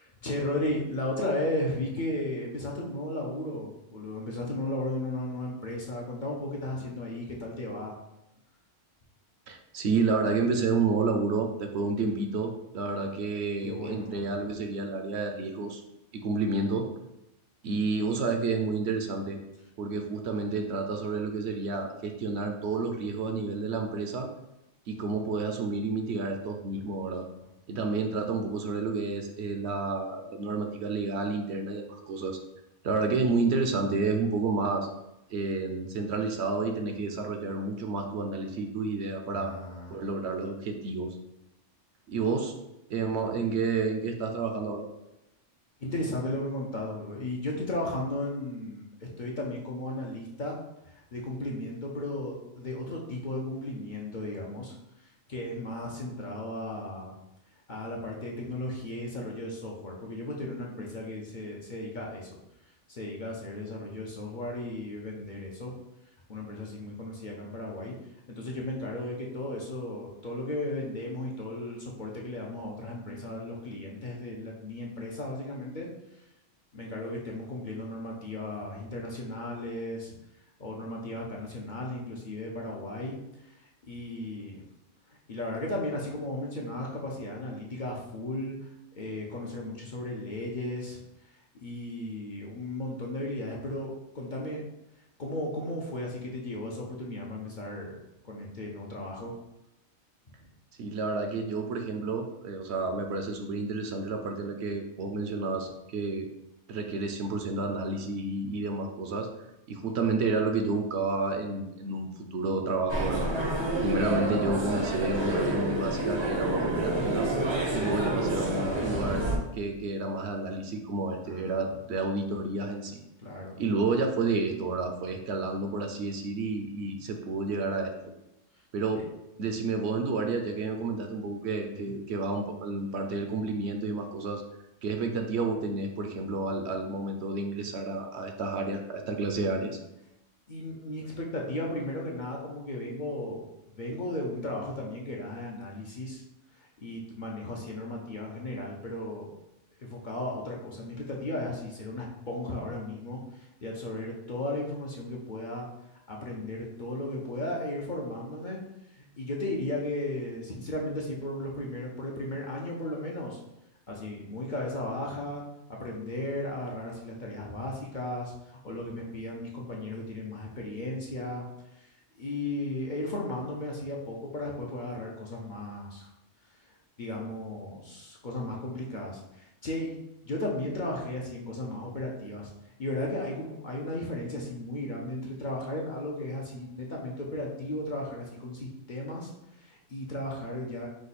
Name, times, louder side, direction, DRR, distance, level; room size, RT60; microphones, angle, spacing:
voice 1, 0.0-8.0 13.6-14.4 26.8-27.0 39.3-40.0 45.8-50.6 50.8-57.1 57.7-62.3 62.9-65.7 66.3-68.0 68.3-75.9 76.7-80.1 80.6-84.6 85.1-88.7 89.0-91.0 91.3-94.6 95.2-98.0 98.2-99.4 121.2-121.6 123.2-123.6 131.7-131.9 140.5-143.5 143.7-146.2 146.5-149.3 149.8-155.7 156.1-158.6 158.9-163.4 163.9-165.4 165.7-171.4 171.7-176.1 177.0-182.5 182.8-189.3 189.6-190.9, left 1 dB, 50° left, -2 dB, 0.7 m, -35 dB
voice 2, 9.5-15.8 16.1-16.9 17.6-19.4 19.8-24.3 24.9-27.3 27.7-32.4 32.8-34.9 35.3-39.5 39.9-41.2 42.1-42.5 42.9-44.9 100.8-106.3 106.7-109.3 109.7-113.3 113.8-117.3 117.7-119.2 119.5-123.0 123.6-127.9 128.7-129.0 129.4-134.4 134.8-139.8, right 3 dB, 65° right, 4 dB, 0.8 m, -30 dB
sound 1, 112.9-119.4, right 1 dB, 30° right, 0.5 m, -28 dB
4.9 x 2.3 x 4.1 m, 0.88 s
omnidirectional pair, 1.3 m